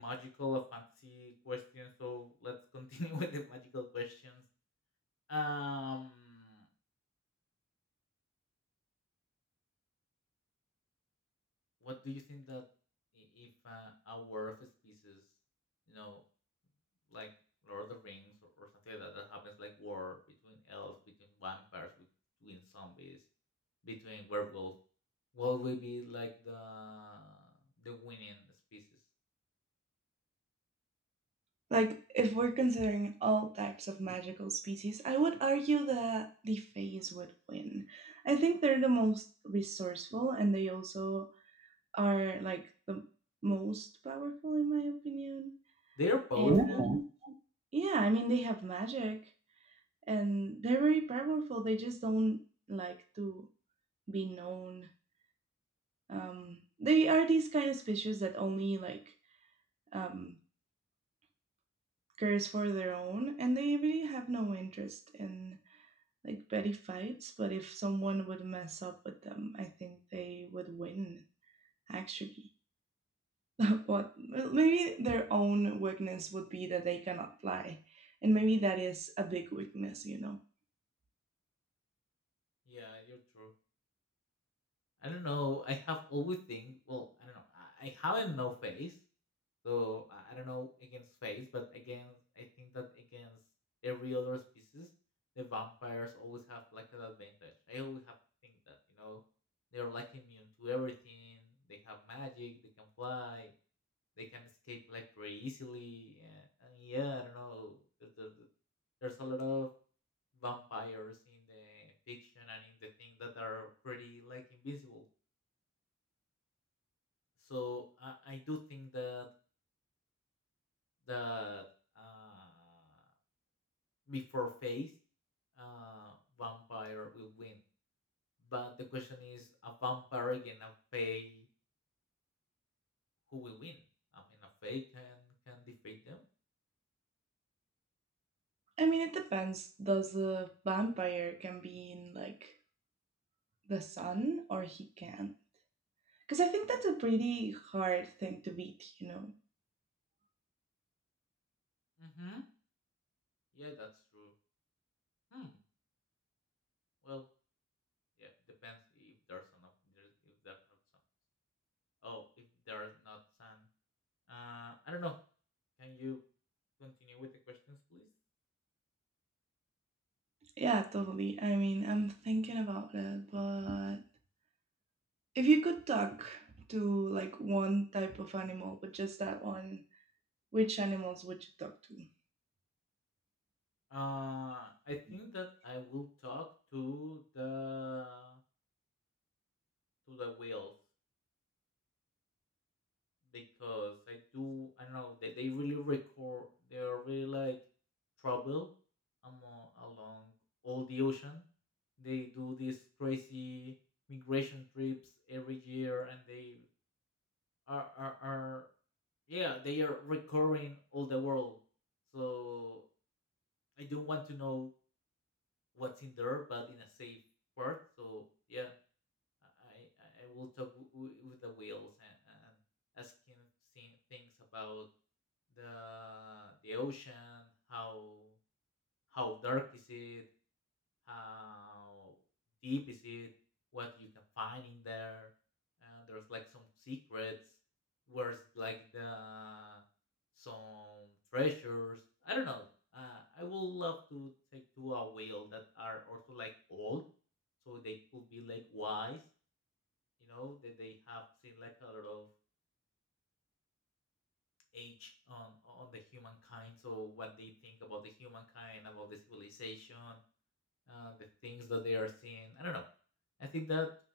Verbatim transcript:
magical or fantasy question. So let's continue with the magical questions. Um, what do you think that i- if uh, a war of species, you know, like Lord of the Rings, or, or something like that, that happens, like war between elves, between vampires, between zombies, between werewolves, what will be like the the winning species? Like, if we're considering all types of magical species, I would argue that the Fays would win. I think they're the most resourceful, and they also are like the most powerful, in my opinion. They're And powerful. um, yeah, I mean, they have magic, and they're very powerful. They just don't like to be known. Um, they are these kind of species that only like um, cares for their own, and they really have no interest in like petty fights. But if someone would mess up with them, I think they would win. Actually, what well, maybe their own weakness would be that they cannot fly, and maybe that is a big weakness. You know. Yeah, you're true. I don't know. I have always think. Well, I don't know. I, I haven't no face, so I, I don't know against face, but against I think that against every other species, the vampires always have like an advantage. I always have to think that you know they're like immune to everything. They have magic. They can fly. They can escape like pretty easily. And, and yeah, I don't know. There's, there's, there's a lot of vampires in the fiction and in the thing that are pretty like invisible. So I, I do think that that uh, before face, uh, vampire will win. But the question is, a vampire again a fae, who will win? I mean, a fae can can defeat them. I mean, it depends. Does the vampire can be in like the sun, or he can't? Because I think that's a pretty hard thing to beat. You know. Mm-hmm. Yeah, that's true. Hmm. Well, yeah, depends if there's sun of there's if there's not sun. Oh, if there's not sun. Uh, I don't know. Can you continue with the questions, please? Yeah, totally. I mean, I'm thinking about it, but if you could talk to like one type of animal, but just that one, which animals would you talk to? Uh, I think that I will talk to the to the whales, because I do I don't know they, they really record they are really like trouble among along all the ocean. They do these crazy migration trips every year, and they are are, are yeah, they are recurring all the world. So I don't want to know what's in there, but in a safe part. So yeah, I I, I will talk w- w- with the whales, and, and asking thi- things about the the ocean, how how dark is it, how deep is it, what you can find in there, and there's like some secrets, where's like the some treasures. I don't know. Uh, I would love to take to a whale that are also like old, so they could be like wise. You know that they have seen like a lot of age on on the humankind. So what they think about the humankind, about the civilization, uh, the things that they are seeing. I don't know. I think that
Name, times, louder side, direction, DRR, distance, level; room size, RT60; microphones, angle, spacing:
voice 1, 0.0-4.4 5.3-6.6 11.8-12.6 13.1-14.5 14.8-15.2 15.9-16.2 17.1-17.3 17.7-20.2 20.4-20.9 21.4-21.9 22.4-23.2 23.8-24.7 25.3-27.4 27.8-28.4 28.7-28.8 46.0-46.8 82.7-83.5 85.0-88.9 89.6-93.4 93.8-94.4 94.7-94.9 95.4-98.0 98.4-99.2 99.7-101.5 101.8-103.5 104.2-108.5 109.0-109.7 110.4-115.0 117.5-119.3 121.1-121.6 122.0-122.9 124.1-124.9 125.6-127.6 128.5-131.4 133.3-133.8 134.1-136.2 152.0-152.4 153.5-153.9 154.1-154.3 155.3-155.6 157.0-157.2 158.2-158.3 158.6-159.7 160.0-160.1 160.4-160.5 162.0-162.2 162.7-163.6 164.3-165.1 165.8-166.2 166.8-168.1 183.9-186.5 186.7-188.4 190.1-190.7 193.3-197.6 198.2-198.7 199.2-200.3 200.6-201.4 202.0-203.7 204.1-205.0 205.3-206.6 207.7-208.7 209.3-211.6 212.1-212.8 213.8-214.7 215.8-217.2 217.6-218.2 218.5-218.7 219.6-222.5 223.0-223.4 223.8-224.8 225.6-228.3 229.1-229.6 229.9-230.2 231.1-232.1 232.6-233.3 233.7-234.1 234.4-235.3 235.8-237.3 238.1-239.8 240.4-242.7 242.9-247.0 247.7-249.2 250.2-252.3 254.7-260.2 260.9-262.8 263.4-263.9, left 2 dB, 80° left, 4 dB, 0.8 m, -42 dB
voice 2, 31.7-41.3 41.9-42.6 42.9-43.0 43.4-45.5 46.4-47.3 47.7-49.2 50.1-52.4 52.7-53.5 54.1-54.9 56.1-59.0 59.9-60.4 62.2-65.6 66.2-71.2 71.9-72.3 73.6-80.4 138.8-142.5 143.7-145.3 146.3-149.3 170.6-174.0 175.4-176.4 176.7-179.8 180.5-181.7 182.0-182.1, right 3 dB, 30° right, 7 dB, 0.3 m, -34 dB
5.5 x 2.3 x 2.7 m, 0.40 s
head